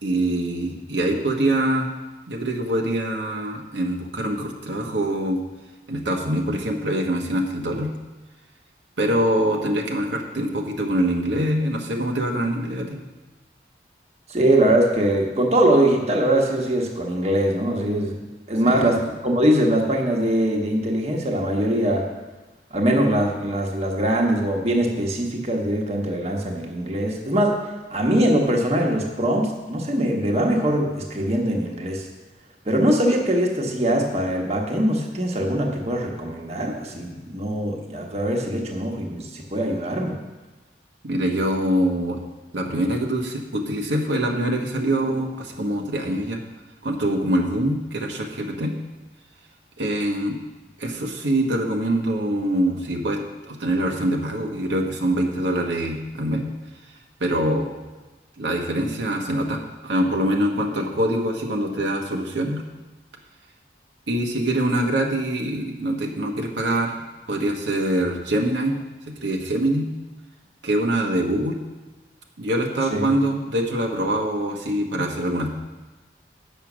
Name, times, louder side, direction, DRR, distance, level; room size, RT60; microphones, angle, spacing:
voice 1, 0.0-1.9 2.3-5.4 5.9-7.9 9.0-13.0 18.6-18.9 41.0-42.2 42.5-46.4 46.8-48.7 49.8-50.4 50.8-56.5 57.2-57.7 58.4-62.6 64.1-66.9 67.3-68.8 69.2-69.9 70.6-71.6 72.4-75.5, right 1 dB, 90° right, 1 dB, 1.3 m, -24 dB
voice 2, 14.3-18.1 18.5-22.1 22.7-32.0 32.6-40.2 72.9-73.0, right 1 dB, 35° right, 0 dB, 1.2 m, -22 dB
9.2 x 6.7 x 6.1 m, 1.2 s
head